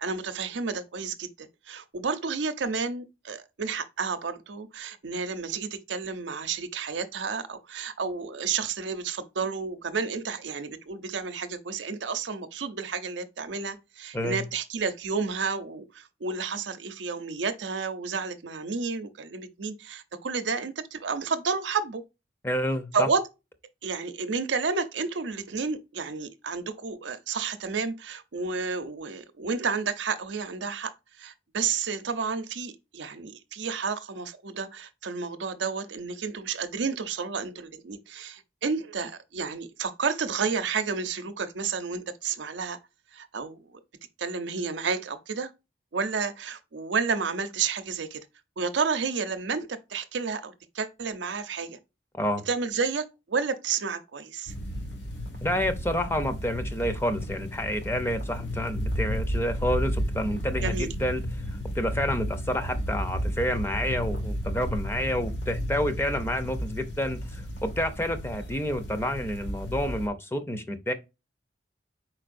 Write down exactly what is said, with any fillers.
أنا متفهمة ده كويس جدًا، وبرضه هي كمان آآ من حقها برضه إن هي لمّا تيجي تتكلم مع شريك حياتها أو أو الشخص اللي هي بتفضّله، وكمان أنت ح يعني بتقول بتعمل حاجة كويسة، أنت أصلًا مبسوط بالحاجة اللي هي بتعملها، إن هي إمم. بتحكي لك يومها و واللي حصل إيه في يومياتها، وزعلت مع مين وكلمت مين، ده كل ده أنت بتبقى مفضّله وحابّه. إمم. صح. فواض يعني من كلامك أنتم الاتنين يعني عندكم آآ صح تمام، و و وأنت عندك حق وهي عندها حق، بس طبعًا في يعني في حلقة مفقودة في الموضوع دوّة، إنِّك أنتم مش قادرين توصلوا لها أنتم الاتنين. أنت يعني فكّرت تغيّر حاجة من سلوكك مثلًا وأنت بتسمع لها أو بتتكلم هي معاك أو كده، والّا والّا ما عملتش حاجة زي كده؟ ويا ترى هي لمّا أنت بتحكي لها أو تتكلم معاها في حاجة آه. بتعمل زيّك والّا بتسمعك كويس؟ لأ، هي بصراحة ما بتعملش زيي خالص يعني الحق يتقال، هي بصراحة فعلًا ما بتعملش زيي خالص، وبتبقى منتبهة جميل. جدًا، وبتبقى فعلًا متأثّرة حتى عاطفيًا معايا وتجاربًا معايا، وبتحتوي فعلًا معايا النقط جدًا، وبتعرف فعلًا تهدّيني وتطلّعني من الموضوع م مبسوط مش متضايق.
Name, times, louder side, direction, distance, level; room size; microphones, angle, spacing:
voice 1, 0.0-22.0 22.9-23.2 23.8-42.8 43.1-43.8 44.2-45.5 45.9-48.2 48.6-51.8 52.5-54.5 60.6-60.9, right 5 dB, 85° right, 0.6 m, -31 dB
voice 2, 22.4-23.1 52.2-52.4 55.4-61.2 61.7-70.9, equal, 15° left, 0.6 m, -29 dB
Huge Thunder, 54.5-70.1, equal, 80° left, 1.9 m, -33 dB
4.6 x 4.5 x 2.5 m
head